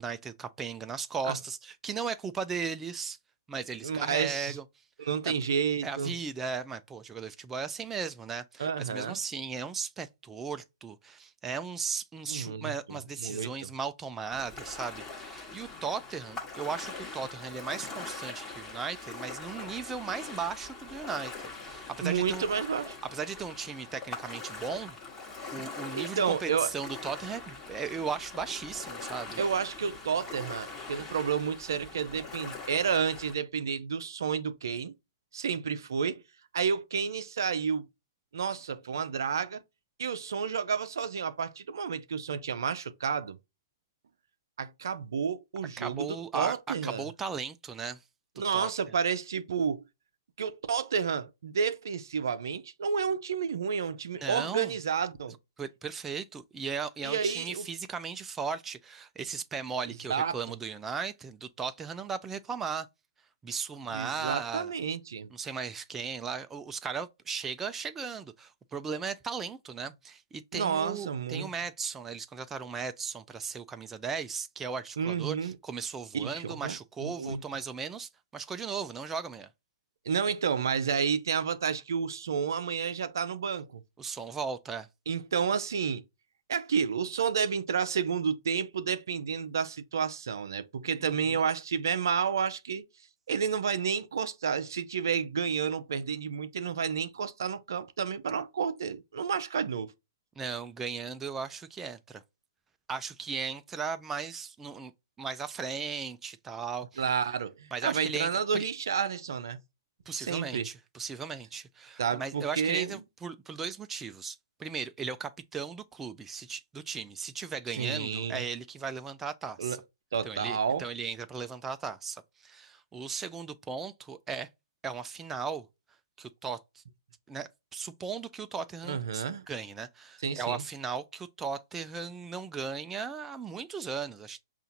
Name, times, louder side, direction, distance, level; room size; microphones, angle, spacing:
voice 1, 0.0-3.2 3.5-4.6 5.2-5.3 5.8-22.4 23.1-24.9 25.2-29.4 45.8-48.0 48.5-48.7 54.1-54.7 55.6-62.9 63.4-64.7 65.3-79.5 84.0-84.9 91.0-91.4 100.4-102.2 102.9-104.9 105.2-107.0 107.7-108.6 110.1-119.8 120.2-124.5 124.8-125.6 126.2-126.8 127.3-134.4, right 5 dB, 15° right, 0.3 m, -37 dB
voice 2, 3.8-4.6 5.0-6.1 8.6-9.2 12.3-13.7 22.0-23.0 25.9-26.7 29.4-34.9 35.3-36.2 36.5-37.8 38.3-39.6 40.0-43.4 44.6-47.1 48.4-49.8 50.4-55.3 57.0-57.7 60.1-60.4 63.9-65.3 70.5-71.5 75.0-75.5 76.1-77.4 80.1-83.8 85.1-86.0 86.5-92.8 93.3-99.9 107.0-109.6 110.2-110.7 112.0-113.0 117.7-118.4 119.6-119.8 120.1-120.8 128.9-129.4 130.2-130.6, right 6 dB, 70° right, 0.5 m, -30 dB
Ocean, 14.3-33.3, left 3 dB, 15° left, 1.2 m, -43 dB
5.6 x 2.5 x 2.6 m
hypercardioid pair, 130°, 2 cm